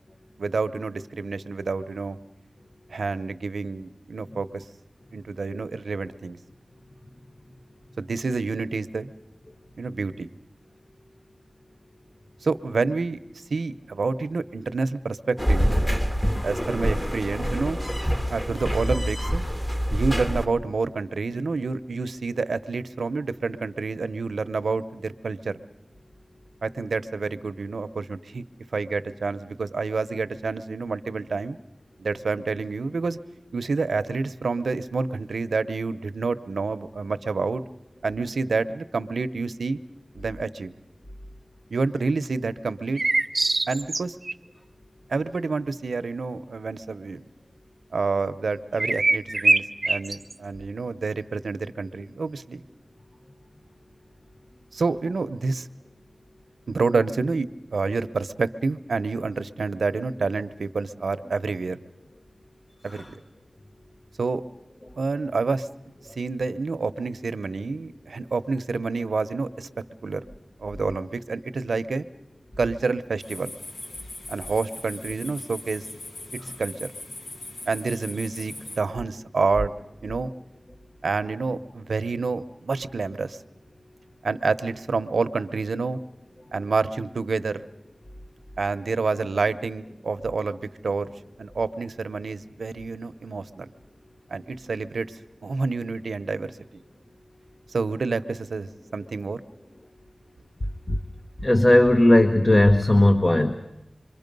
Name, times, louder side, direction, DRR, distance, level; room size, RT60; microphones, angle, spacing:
voice 1, 0.4-2.2 2.9-4.6 5.1-6.4 8.0-9.1 9.8-10.3 12.4-15.8 16.4-19.4 19.9-25.6 26.6-28.4 28.7-31.6 32.0-33.2 33.5-37.6 38.0-39.8 40.1-40.7 41.7-43.0 43.7-44.2 45.1-47.3 47.9-52.6 54.7-55.7 56.7-61.8 62.8-63.1 64.2-64.4 65.0-65.7 66.2-69.7 70.0-70.3 70.6-72.0 72.6-73.5 74.3-75.9 76.4-76.9 77.7-79.7 80.0-80.3 81.0-83.4 84.2-86.0 86.5-87.7 88.6-91.1 91.4-93.7 94.3-96.8 97.7-99.4, right 4 dB, 90° right, 12 dB, 0.7 m, -28 dB
sound 1, 15.4-20.5, equal, 10° left, 1.8 m, -25 dB
sound 2, 43.0-44.3 48.8-50.3, right 2 dB, 50° right, 0.7 m, -22 dB
sound 3, 73.2-78.8, left 2 dB, 85° left, 1.9 m, -40 dB
voice 2, 101.4-103.5, left 1 dB, 35° left, 7 dB, 1.1 m, -18 dB
26.0 x 22.5 x 5.3 m, 0.91 s
cardioid pair, 45°, 0 cm